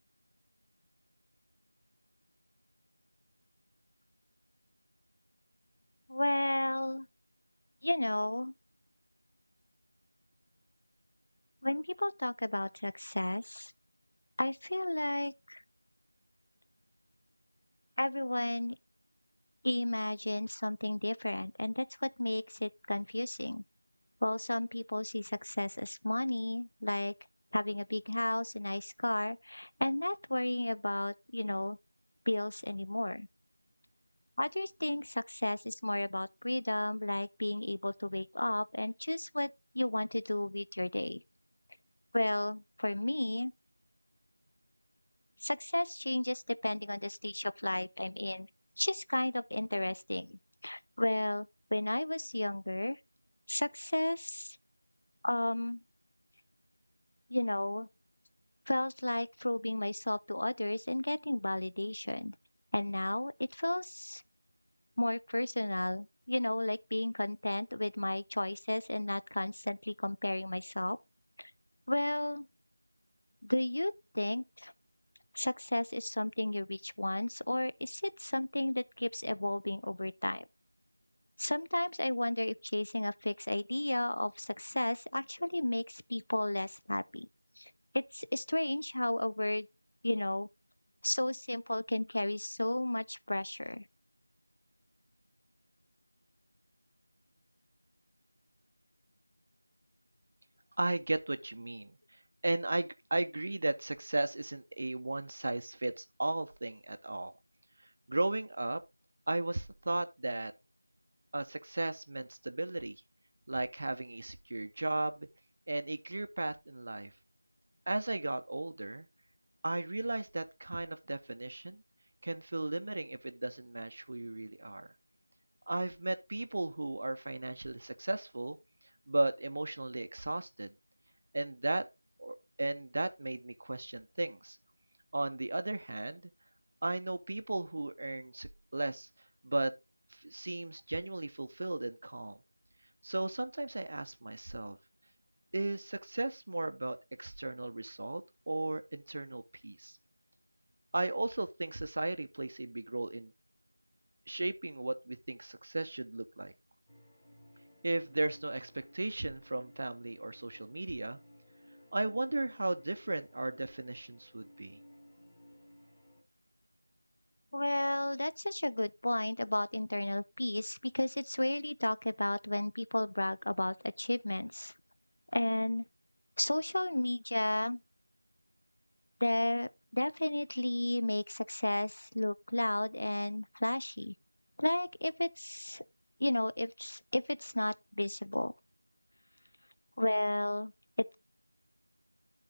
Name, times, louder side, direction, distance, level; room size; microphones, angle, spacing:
voice 1, 6.1-7.1 7.8-8.5 11.6-13.7 14.4-15.6 18.0-18.8 19.6-23.6 24.2-27.1 27.5-31.8 32.3-33.3 34.4-41.2 42.1-43.5 45.4-48.5 48.8-53.0 53.5-54.6 55.2-55.8 57.3-57.9 58.7-62.3 62.7-64.2 65.0-71.0 71.4-71.5 71.9-72.5 73.4-74.7 75.3-80.4 81.4-87.3 87.6-89.7 90.0-90.5 91.0-93.8 167.5-174.7 175.3-175.8 176.4-177.8 179.2-184.1 184.6-185.8 186.2-188.5 190.0-190.7, left 1 dB, 45° left, 0.3 m, -33 dB
voice 2, 100.8-101.9 102.4-107.3 108.1-108.8 109.3-110.5 111.3-113.0 113.5-115.3 115.7-117.1 117.9-119.1 119.6-121.8 122.2-124.9 125.7-128.6 129.1-130.7 131.3-131.8 132.2-134.6 135.1-136.2 136.8-139.1 139.4-139.7 140.1-142.4 143.0-144.8 145.5-150.0 150.9-153.3 154.3-156.5 157.8-161.2 161.9-164.8, right 2 dB, 25° right, 0.4 m, -35 dB
sound 1, 156.9-166.2, equal, 10° left, 1.2 m, -59 dB
11.5 x 3.9 x 3.6 m
figure-of-eight pair, 180°, 0 cm